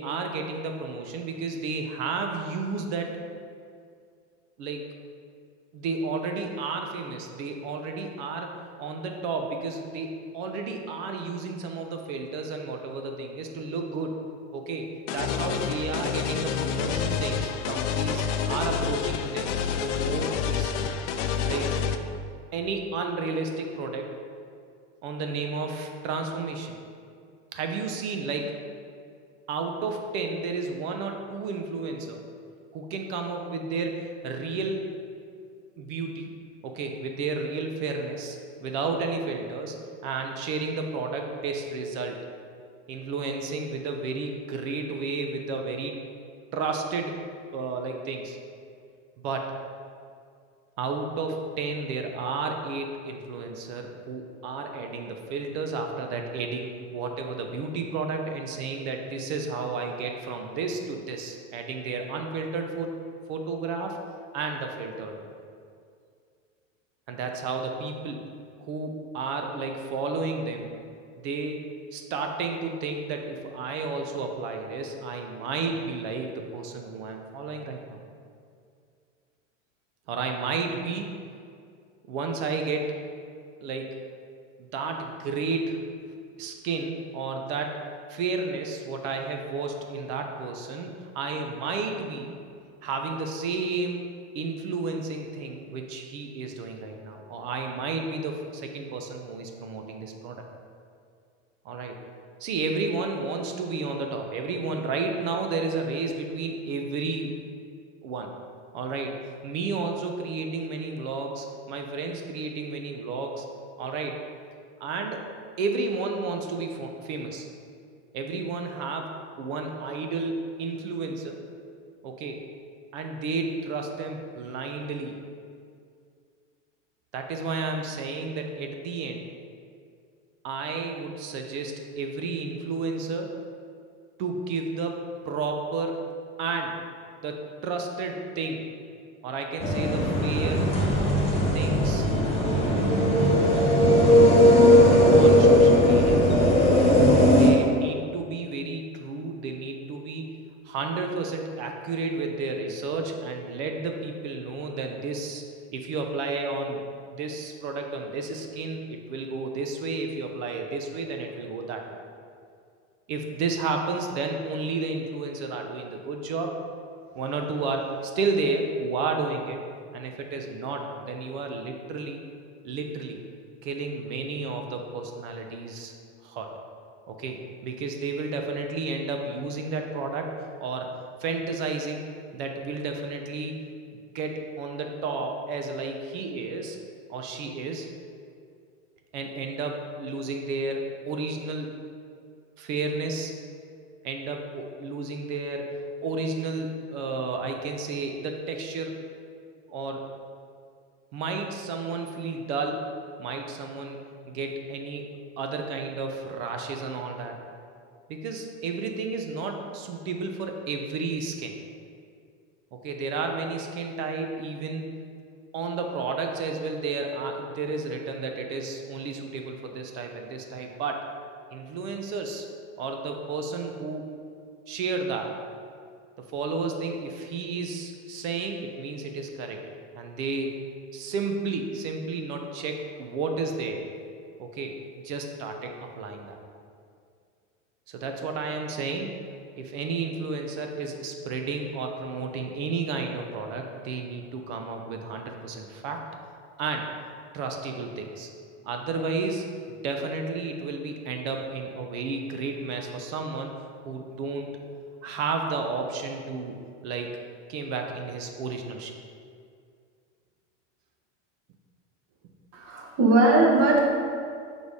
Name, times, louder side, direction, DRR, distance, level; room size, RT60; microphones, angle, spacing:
voice 1, 0.0-3.1 4.6-4.9 5.7-8.5 8.8-14.2 14.5-19.5 19.8-20.7 21.4-21.8 22.5-24.1 25.0-26.7 27.5-28.6 29.5-32.2 32.7-34.9 35.8-36.3 36.6-42.2 42.9-46.0 46.5-47.2 47.5-48.4 49.2-49.6 50.8-62.9 63.3-64.0 64.3-65.3 67.1-68.2 68.6-70.7 71.2-78.0 80.1-81.1 82.1-83.0 83.6-83.9 84.6-85.8 86.4-87.8 88.1-92.4 92.8-94.0 94.3-100.4 101.6-102.0 102.4-107.3 108.0-108.3 108.7-109.1 109.4-113.4 113.8-114.2 114.8-115.2 115.6-117.5 118.1-119.1 119.4-121.4 122.0-122.5 122.9-125.2 127.1-129.2 130.4-133.3 134.2-136.0 136.4-136.7 137.2-138.6 139.2-140.7 141.5-142.1 145.1-146.3 146.8-147.0 147.4-150.3 150.6-155.4 155.7-156.8 157.1-162.0 163.1-166.6 167.1-169.6 169.9-172.2 172.6-173.2 173.6-175.9 176.2-176.5 177.1-180.3 180.6-180.9 181.2-182.0 182.3-183.6 184.1-186.8 187.1-187.9 189.1-191.7 192.6-193.3 194.0-199.0 199.7-200.0 201.1-202.9 203.2-204.0 204.3-205.1 205.4-207.3 208.1-211.5 212.7-214.9 215.5-221.1 221.5-222.5 222.8-224.1 224.7-225.4 226.2-229.6 229.9-230.5 230.9-233.9 234.4-236.4 237.9-239.2 239.6-246.0 246.6-246.9 247.3-248.3 248.6-253.6 253.8-254.6 255.0-256.6 256.8-257.1 257.5-258.9, right 4 dB, 65° right, 4 dB, 0.9 m, -32 dB
sound 1, 15.1-22.0, left 7 dB, 75° left, 0.6 m, -28 dB
sound 2, 139.6-147.5, left 1 dB, 15° left, 1.3 m, -18 dB
voice 2, 262.5-263.8, right 2 dB, 40° right, -1 dB, 1.4 m, -19 dB
5.4 x 4.0 x 4.9 m, 2.2 s
hypercardioid pair, 105°, 36 cm